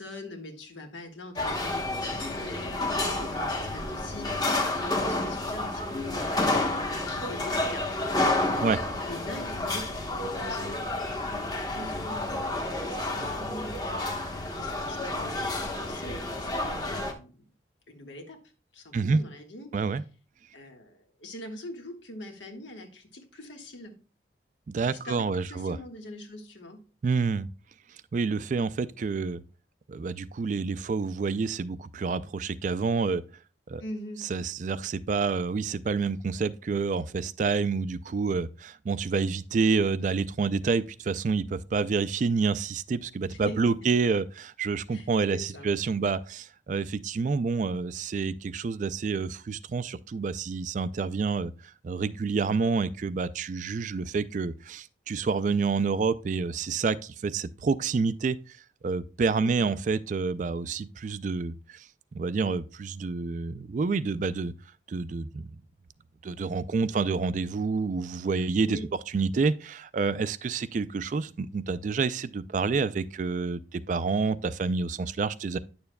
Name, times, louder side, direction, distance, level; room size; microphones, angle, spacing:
voice 1, 0.0-6.4 7.1-8.7 9.0-15.5 15.8-17.4 17.9-18.4 18.7-20.0 20.5-23.9 24.9-26.8 33.8-34.2 39.6-39.7 43.3-43.6 44.9-45.7 59.4-59.7 68.6-68.9, left 1 dB, 85° left, 1.5 m, -43 dB
sound 1, 1.4-17.1, left 2 dB, 20° left, 1.0 m, -30 dB
voice 2, 24.7-25.8 27.0-27.5 28.1-29.4 29.9-33.2 33.7-33.8 34.2-58.6 58.8-61.9 62.1-64.5 64.9-65.5 66.2-68.8 69.1-75.6, right 4 dB, 40° right, 0.3 m, -28 dB
9.4 x 6.9 x 2.2 m
head